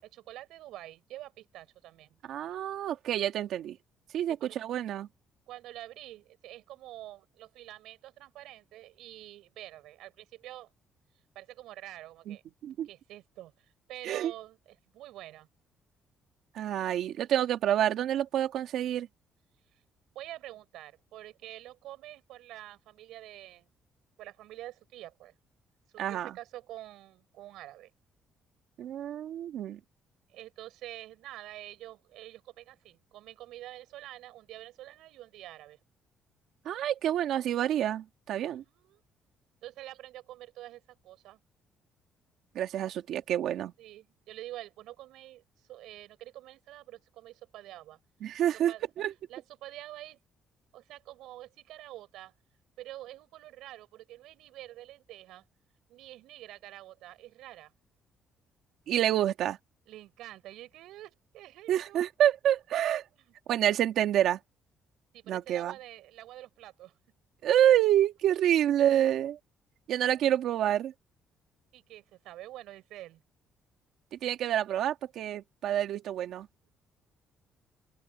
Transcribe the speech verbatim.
El chocolate Dubai lleva pistacho también. Ah, ok, ya te entendí. Sí, se escucha Cuando, bueno. cuando lo abrí, es es como los filamentos transparentes y verde. Al principio parece como raro, como que, ¿qué es esto? Pero es muy bueno. Ay, lo tengo que probar. ¿Dónde lo puedo conseguir? Voy a preguntar, ¿por qué lo comes por la familia de, por la familia de su tía, pues? Su tía se Ajá. casó con, con un árabe. Mm, Entonces, nada, ellos, ellos comen así, comen comida venezolana, un día venezolana y un día árabe. ay, qué bueno, así varía. Está bien. Ujú. Entonces él aprendió a comer todas esas cosas. Gracias a su tía, qué bueno. Sí, yo le digo a él, vos no coméis, so- eh, no queréis comer ensalada, pero sí coméis sopa de haba. La sopa, la sopa de haba es, o sea, como decir caraota, pero es un color raro, porque no es ni verde lenteja, ni es negra caraota, es rara. Y le gusta. Le encanta. Y yo, ¿qué, ¿qué es esto? Bueno, él se entenderá. Sí, No, parece el qué agua va. de, el agua de los platos. ¡Ay, qué horrible! Ya no la quiero probar. Y que se sabe, bueno, dice él. Te tiene que dar a probar para que para dar el visto bueno.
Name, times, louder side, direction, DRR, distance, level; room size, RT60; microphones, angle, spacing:
voice 1, 0.0-2.2 4.3-4.6 5.5-10.7 11.3-12.4 12.9-15.5 20.1-23.7 24.2-25.3 26.1-27.9 30.3-35.8 38.5-39.0 39.6-41.4 43.8-45.4 45.7-48.0 48.7-48.8 49.3-50.2 50.7-52.3 52.8-55.4 55.9-57.7 59.9-62.0 63.2-63.3 65.1-66.9 70.1-70.4 71.7-73.2, right 15 dB, 90° right, 7.4 m, -47 dB
voice 2, 2.2-3.8 4.1-5.1 12.3-12.4 12.6-12.9 14.0-14.3 16.6-19.1 26.0-26.4 28.8-29.8 36.7-38.6 42.5-43.7 48.2-49.1 58.9-59.6 61.7-63.0 63.5-64.4 65.3-65.7 67.4-69.4 69.9-70.9 74.1-76.5, right 11 dB, 65° right, 2.1 m, -28 dB
open air
cardioid pair, 165°, 0 cm